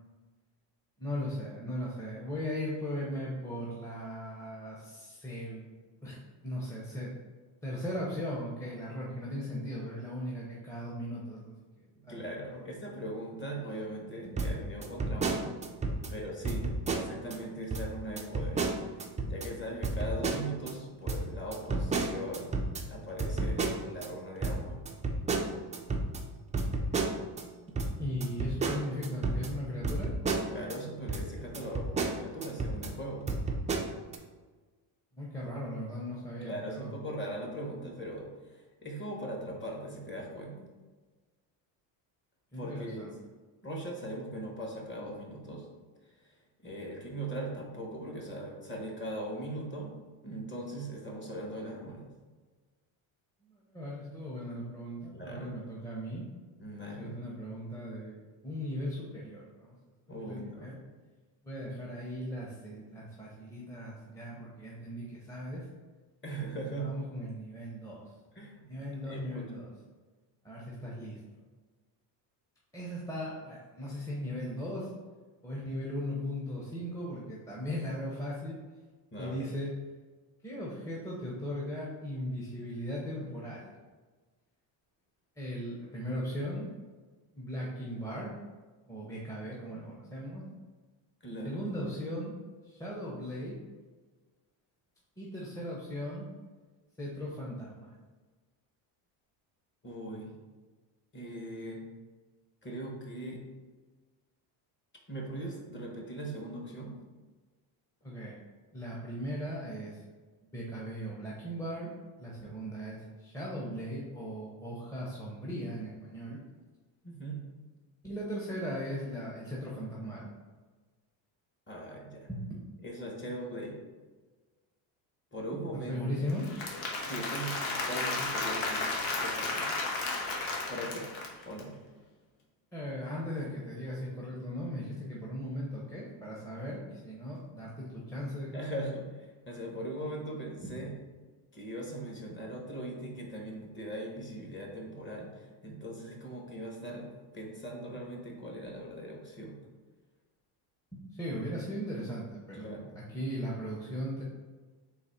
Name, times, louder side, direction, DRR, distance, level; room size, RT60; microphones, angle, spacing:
voice 1, 1.0-5.7 6.0-7.1 7.6-11.5 12.0-12.2 12.5-12.6 28.0-30.2 35.2-36.9 42.5-43.1 53.4-56.3 57.0-59.8 60.2-60.8 61.4-65.6 66.8-68.0 68.6-69.7 70.4-71.2 72.7-74.9 75.4-78.6 79.2-79.7 80.4-83.7 85.4-86.7 87.3-88.3 88.9-90.5 91.4-92.3 92.6-93.6 95.2-96.3 97.0-97.9 108.0-108.3 108.7-110.0 110.5-111.9 112.2-116.4 118.0-120.3 122.3-122.4 125.9-126.6 132.7-139.0 140.6-140.7 150.9-154.2, equal, 5° left, -5 dB, 0.7 m, -38 dB
voice 2, 11.9-15.5 16.1-16.7 16.9-22.5 22.9-24.8 30.5-33.3 35.4-35.5 36.4-40.7 42.5-43.2 43.6-45.7 46.0-46.4 46.6-49.9 50.2-52.1 55.1-55.6 56.6-57.1 60.1-60.7 66.2-66.9 68.3-68.6 68.9-69.5 79.1-79.5 91.2-91.6 99.8-100.3 101.1-101.8 102.6-103.4 105.1-107.0 112.4-112.5 117.0-117.4 121.7-122.3 122.8-123.8 125.3-126.3 127.1-127.6 127.9-129.7 130.7-131.1 131.4-131.7 138.5-139.0 139.5-140.9 141.5-149.6 152.5-152.9, right 1 dB, 25° left, -1 dB, 1.1 m, -40 dB
sound 1, 14.4-16.1 16.4-17.4 17.7-17.9 18.2-19.5 19.8-20.7 21.1-24.1 24.4-27.4 27.8-30.8 31.1-31.2 31.5-32.9 33.3-34.2, right 3 dB, 15° right, 0.3 m, -32 dB
Applause / Crowd, 126.3-131.6, left 3 dB, 90° left, 1.0 m, -33 dB
3.9 x 3.1 x 4.3 m, 1.3 s
cardioid pair, 115°, 47 cm